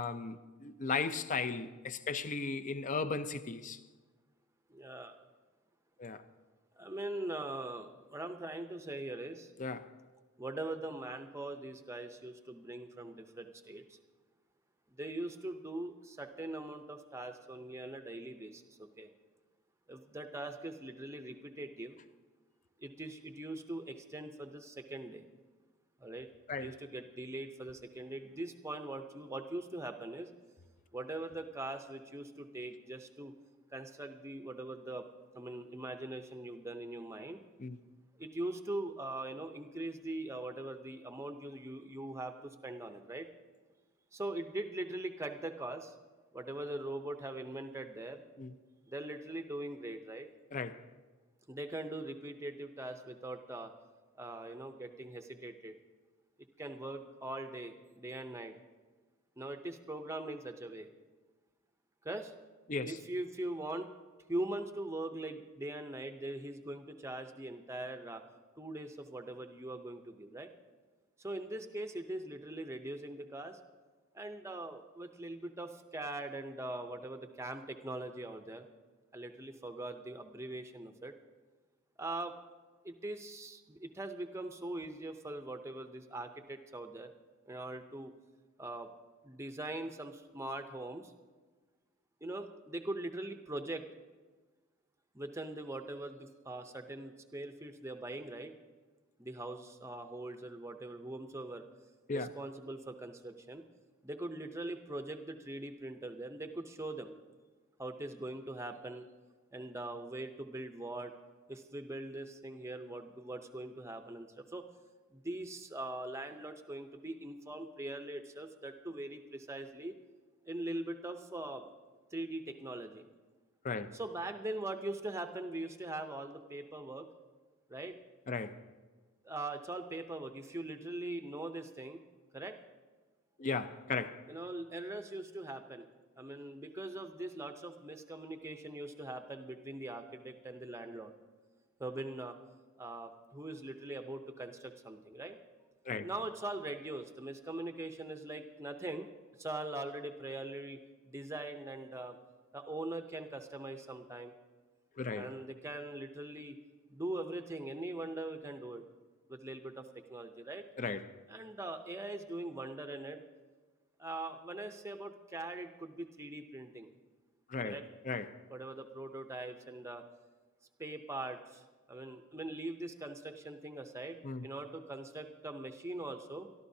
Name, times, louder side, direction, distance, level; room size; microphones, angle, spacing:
voice 1, 0.0-3.8 6.0-6.2 9.6-9.9 26.5-26.7 37.6-37.8 48.4-48.5 50.5-50.8 62.7-63.0 102.1-102.3 123.6-123.9 128.3-128.6 133.4-134.2 145.8-146.1 155.0-155.3 160.8-161.2 167.5-167.8 168.0-168.4 174.2-174.5, left 4 dB, 35° left, 0.5 m, -36 dB
voice 2, 4.7-5.2 6.8-9.5 10.4-14.0 14.9-19.1 19.9-22.0 22.8-25.2 26.0-26.3 26.6-30.3 30.9-33.4 33.7-35.1 35.3-37.4 38.2-43.3 44.1-45.9 46.3-48.2 48.9-50.3 51.5-53.7 54.1-55.7 56.6-58.6 59.4-60.9 62.0-62.3 62.8-63.9 64.3-68.2 68.6-70.5 71.2-73.6 74.1-78.7 79.1-81.1 82.0-82.3 82.8-87.1 87.5-88.1 88.6-88.9 89.2-91.1 92.2-93.9 95.1-98.5 99.2-101.6 102.1-103.6 104.0-107.1 107.8-109.1 109.5-111.1 111.5-114.6 115.1-119.9 120.5-121.7 122.1-123.1 123.9-127.1 127.7-128.0 129.2-132.0 132.3-132.6 134.3-135.9 136.2-141.1 141.8-142.4 142.8-145.4 146.0-149.1 149.4-150.8 151.1-152.2 152.5-154.3 155.1-156.6 156.9-158.8 159.3-159.8 160.1-160.6 161.3-163.2 164.0-166.9 167.6-167.8 168.5-170.0 170.8-176.5, right 1 dB, 10° right, 0.6 m, -42 dB
23.0 x 13.0 x 2.7 m
head